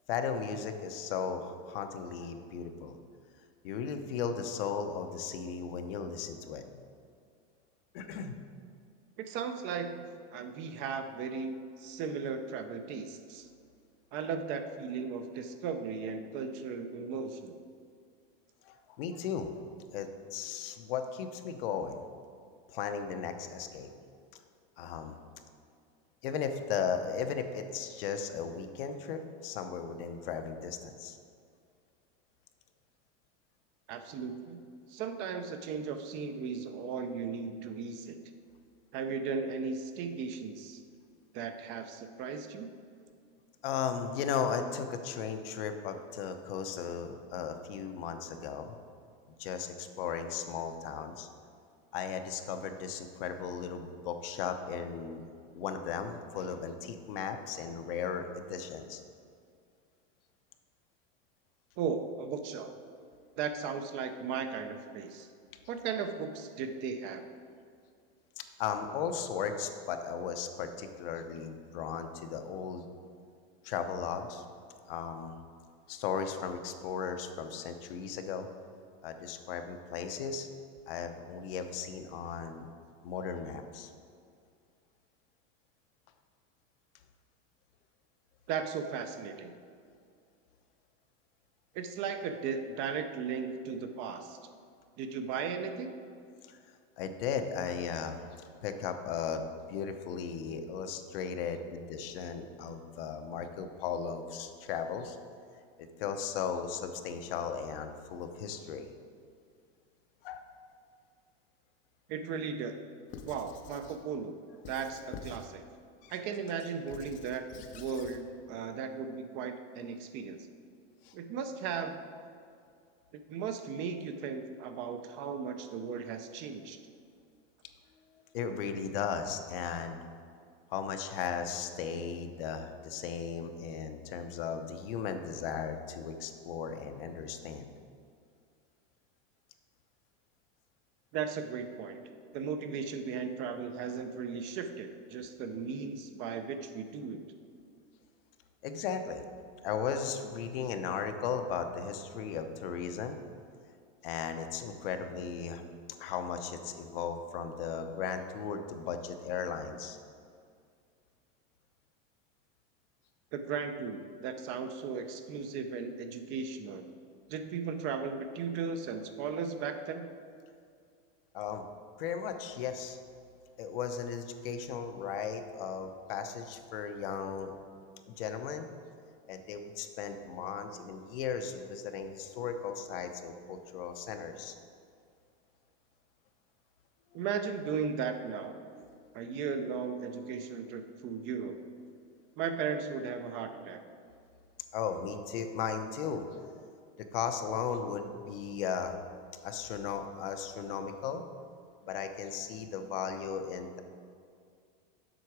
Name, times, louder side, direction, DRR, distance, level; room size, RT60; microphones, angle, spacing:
voice 1, 0.1-3.0 3.6-6.8 7.9-8.4 18.6-19.6 19.9-22.0 22.7-23.9 24.8-25.2 26.2-31.2 43.6-48.8 49.4-51.3 51.9-55.2 55.5-59.0 68.4-72.9 73.6-74.4 74.9-75.3 75.9-78.5 79.0-80.5 80.9-82.7 83.0-83.9 96.5-96.6 97.0-98.2 98.6-105.2 105.8-108.9 110.2-110.4 121.0-121.1 128.3-130.0 130.7-137.7 148.6-149.3 149.6-153.2 154.0-155.6 156.0-160.0 171.3-171.6 172.0-173.0 173.6-177.6 178.1-178.7 179.3-184.5 194.7-196.5 197.0-199.0 199.4-201.2 201.8-203.8, left 7 dB, 70° left, 7 dB, 0.8 m, -36 dB
voice 2, 9.2-10.1 10.3-13.5 14.1-17.5 33.9-34.6 34.9-38.2 38.9-40.8 41.3-42.7 61.8-62.8 63.4-65.3 65.7-67.2 88.5-89.5 91.7-94.4 95.0-95.9 112.1-112.8 113.2-114.4 114.7-115.6 116.1-117.5 117.7-120.4 121.1-122.0 123.1-126.8 141.1-142.0 142.3-147.2 163.3-166.8 167.3-170.1 187.1-188.6 189.1-191.6 192.4-193.8, right 6 dB, 40° right, 8 dB, 0.5 m, -36 dB
Squeak / Writing, 113.1-114.0 114.6-115.5 116.0-118.2, left 6 dB, 25° left, 0.5 m, -48 dB
7.7 x 5.8 x 4.8 m, 2.3 s
supercardioid pair, 150°, 30 cm